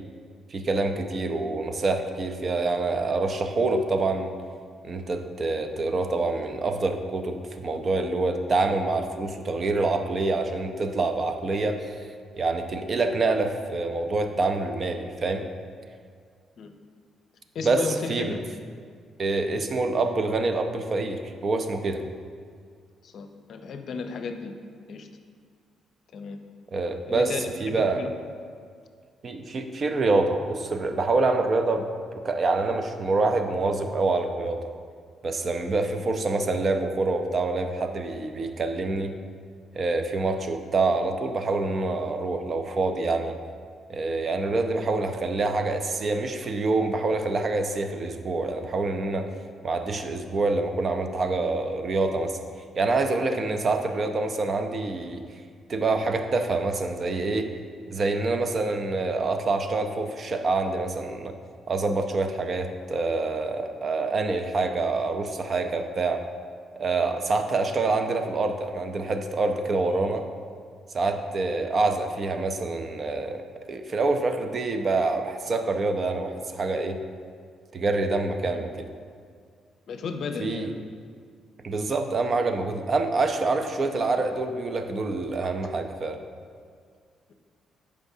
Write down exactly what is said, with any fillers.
في كلام كتير ونصايح كتير فيها، يعني ارشحهولك طبعا ان انت ت- تقراه. طبعا من افضل الكتب في موضوع اللي هو التعامل مع الفلوس وتغيير العقلية عشان تطلع بعقلية يعني تنقلك نقلة في موضوع التعامل المالي، فاهم؟ مم. اسمه ايه بس قلت لي في تاني؟ آه، اسمه الاب الغني الاب الفقير، هو اسمه كده. صح، انا بحب انا الحاجات دي. قشطة. تمام. آه، وايه بس تاني في بتحبه في ال... بقى في في في الرياضة. بص، الر- بحاول أعمل رياضة بك... يعني أنا مش واحد مواظب أوي على الرياضة، بس لما بيبقى في فرصة مثلا لعب كورة وبتاع، ولاعب حد بي... بيكلمني آه، في ماتش وبتاع، على طول بحاول إن أنا أروح لو فاضي يعني. آه، يعني الرياضة دي بحاول أخليها حاجة أساسية، مش في اليوم، بحاول أخليها حاجة أساسية في الأسبوع. يعني بحاول إن أنا ما أعديش الأسبوع إلا لما أكون عملت حاجة رياضة مثلا. يعني عايز أقول لك إن ساعات الرياضة مثلا عندي تبقى حاجات تافهة، مثلا زي إيه؟ زي ان انا مثلا اطلع اشتغل فوق في الشقة عندي مثلا، اظبط شوية حاجات، آه، آه، انقل حاجة، ارص حاجة بتاع. آه، ساعات اشتغل عندنا في الارض، احنا عندنا حتة ارض كده ورانا، ساعات آه، اعزق فيها مثلا. آه، في الاول وفي الاخر دي ب- بحسها كرياضة، يعني بحس حاجة ايه، تجري دمك يعني وكده. مجهود بدني يعني. في بالظبط، اهم حاجة المجهود، اهم عارف عارف شوية العرق دول بيقول لك دول اهم حاجة فعلا.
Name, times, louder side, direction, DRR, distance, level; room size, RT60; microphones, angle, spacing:
voice 1, 0.5-4.3 4.8-12.1 12.4-15.5 17.6-18.4 19.2-22.0 26.7-27.3 27.6-28.0 29.2-31.9 32.2-34.7 35.2-39.1 39.7-43.4 43.9-49.3 49.6-52.4 52.8-55.4 55.7-57.5 57.9-61.4 61.7-66.2 66.8-70.3 70.9-73.4 73.7-77.0 77.7-78.9 80.4-80.7 81.6-86.2, right 3 dB, 45° right, 6 dB, 0.6 m, -26 dB
voice 2, 17.5-18.4 23.0-24.5 24.9-25.1 26.1-26.4 27.1-28.1 79.9-80.8, left 4 dB, 60° left, 7 dB, 0.6 m, -34 dB
11.5 x 5.2 x 2.7 m, 2.1 s
cardioid pair, 90°, 0 cm